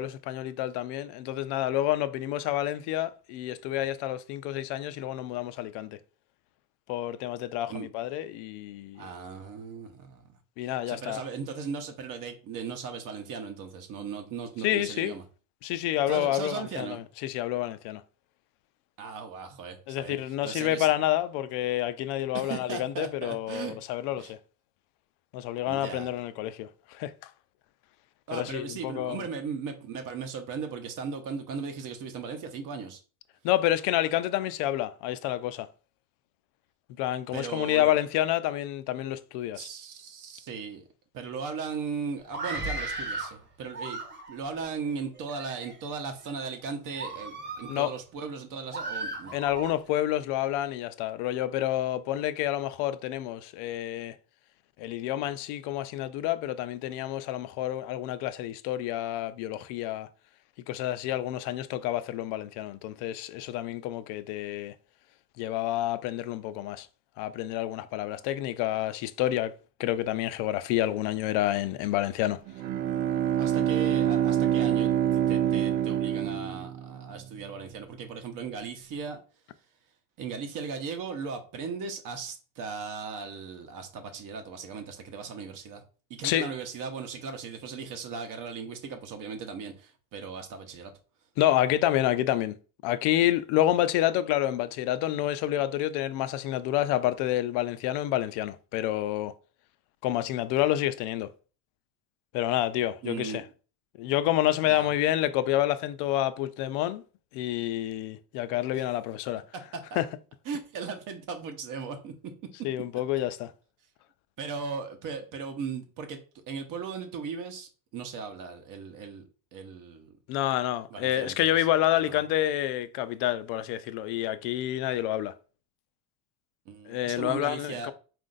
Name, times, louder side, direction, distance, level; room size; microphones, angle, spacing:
voice 1, 0.0-6.0 6.9-9.1 10.6-11.2 14.6-15.1 15.6-18.0 19.9-24.4 25.3-27.3 28.3-29.2 33.4-35.7 37.0-39.7 47.7-47.9 49.3-54.2 54.8-60.1 60.7-64.7 65.4-66.9 67.2-69.5 69.8-72.4 86.2-86.5 91.4-92.5 92.8-99.3 100.0-101.3 102.3-103.4 104.0-107.0 107.3-109.4 110.0-110.1 112.6-113.5 120.3-125.3 126.9-127.9, left 13 dB, 60° left, 0.5 m, -28 dB
voice 2, 8.9-10.3 10.6-15.2 16.1-17.0 19.0-20.2 20.4-20.9 22.3-23.8 24.2-24.3 25.7-26.1 28.3-33.0 37.3-37.9 39.5-40.8 41.1-44.0 44.3-49.4 73.4-79.2 80.2-85.8 86.1-90.9 103.0-103.4 104.6-104.9 108.7-108.8 109.5-110.0 110.5-112.3 114.4-119.2 119.5-120.2 120.9-121.7 122.1-122.2 126.7-127.9, right 5 dB, 45° right, 0.8 m, -37 dB
Screaming, 42.2-43.3 43.7-44.5 45.2-45.7 46.2-46.4 46.9-47.9 48.7-49.7, right 2 dB, 20° right, 1.1 m, -36 dB
Bowed string instrument, 72.5-77.2, right 10 dB, 90° right, 0.5 m, -26 dB
4.2 x 2.5 x 3.8 m
cardioid pair, 145°, 46 cm